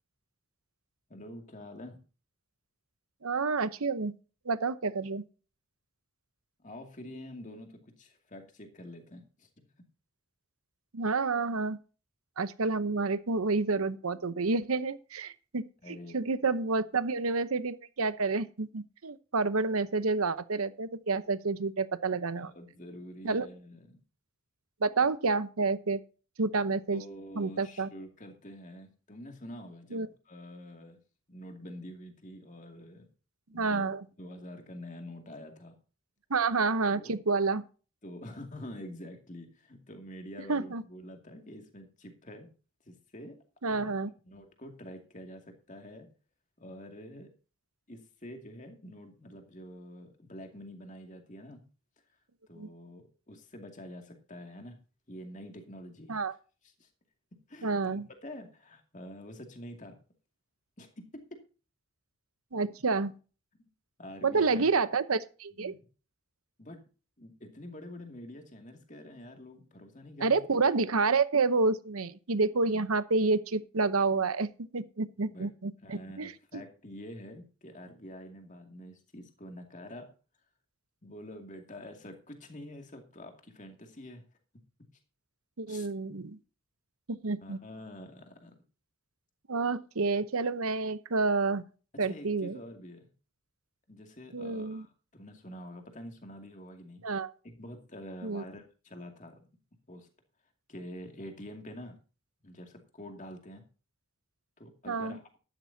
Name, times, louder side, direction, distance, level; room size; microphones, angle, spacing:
voice 1, 1.1-2.0 6.6-9.7 15.8-16.2 22.3-24.0 26.9-31.0 31.3-33.1 33.5-33.8 34.2-35.8 36.9-37.2 38.0-42.5 42.9-43.3 43.7-43.9 44.2-46.1 46.6-47.3 47.9-51.6 52.5-54.8 55.1-56.2 56.8-56.9 57.5-60.0 60.8-61.2 64.0-64.7 65.6-65.8 66.6-66.8 67.2-70.5 72.7-72.9 75.3-75.5 75.8-80.1 81.0-84.2 85.7-85.9 87.4-88.5 91.9-93.1 93.9-97.0 97.4-99.5 99.9-100.1 100.7-102.0 102.4-103.6 104.6-105.2, left 1 dB, 35° left, 2.3 m, -47 dB
voice 2, 3.2-4.2 4.4-5.2 10.9-11.8 12.4-15.7 16.1-22.5 23.2-23.5 24.8-26.0 26.4-27.0 27.4-27.9 29.9-30.1 33.5-34.0 36.3-37.6 40.5-40.8 43.6-44.1 52.6-52.7 56.1-56.3 57.6-58.1 62.5-63.1 64.2-65.7 70.2-76.3 85.6-86.4 87.1-87.6 89.5-91.6 92.0-92.6 94.3-94.8 97.0-97.3 98.2-98.4 104.9-105.2, right 4 dB, 75° right, 0.9 m, -29 dB
13.0 x 12.5 x 2.8 m
head